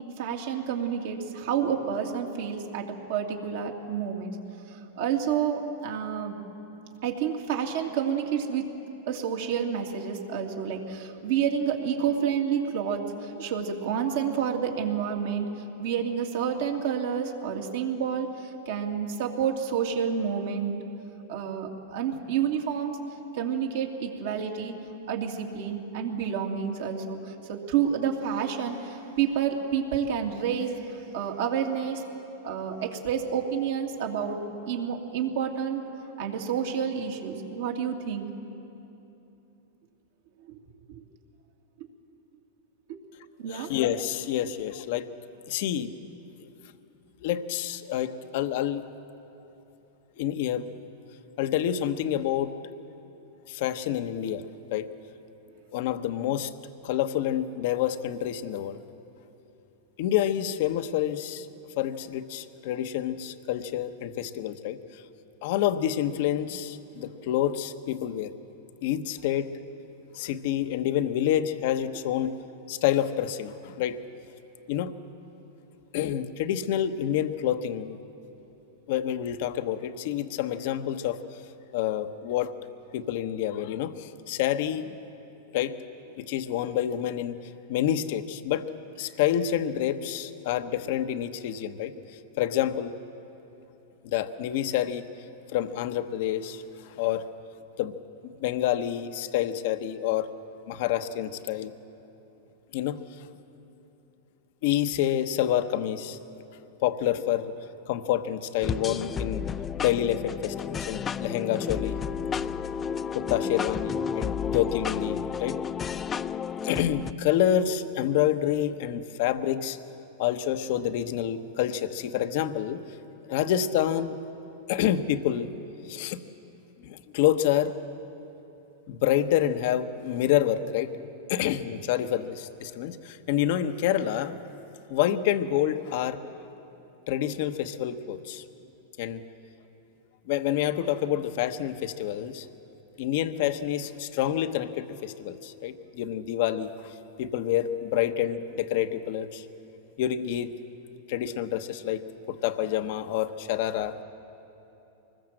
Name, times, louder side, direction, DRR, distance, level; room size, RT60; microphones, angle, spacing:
voice 1, 0.2-4.4 4.7-6.4 7.0-8.7 9.1-20.7 21.3-23.0 23.3-24.7 25.1-32.0 32.4-35.9 36.2-38.3 40.5-40.6 40.9-41.0 42.9-43.0 43.4-43.7, right 7 dB, 70° right, 1 dB, 2.7 m, -29 dB
voice 2, 43.5-45.1 45.5-45.9 47.2-48.8 50.2-50.7 51.4-52.5 53.5-54.9 55.7-56.5 56.8-58.8 60.0-61.5 61.8-65.0 65.4-68.3 68.8-69.5 70.1-72.3 72.7-74.0 74.7-74.9 75.9-78.0 78.9-81.2 81.7-82.5 82.9-85.0 85.5-85.7 86.2-87.4 87.7-88.7 89.0-91.9 92.4-92.9 94.0-95.0 95.5-97.3 97.8-97.9 98.4-100.3 100.7-101.7 102.7-103.3 104.6-106.2 106.8-107.5 107.9-109.5 109.8-112.0 113.1-115.6 116.6-119.8 120.2-122.8 123.3-124.2 124.7-125.5 125.9-126.2 126.8-127.7 128.9-130.9 131.3-134.4 134.9-136.2 137.1-138.4 139.0-139.2 140.3-142.5 143.0-146.9 147.2-149.4 150.0-150.5 151.1-153.9, left 11 dB, 60° left, 10 dB, 1.1 m, -28 dB
sound 1, 108.6-117.1, left 7 dB, 25° left, 0.5 m, -31 dB
24.5 x 20.5 x 7.7 m, 3.0 s
hypercardioid pair, 120°, 0 cm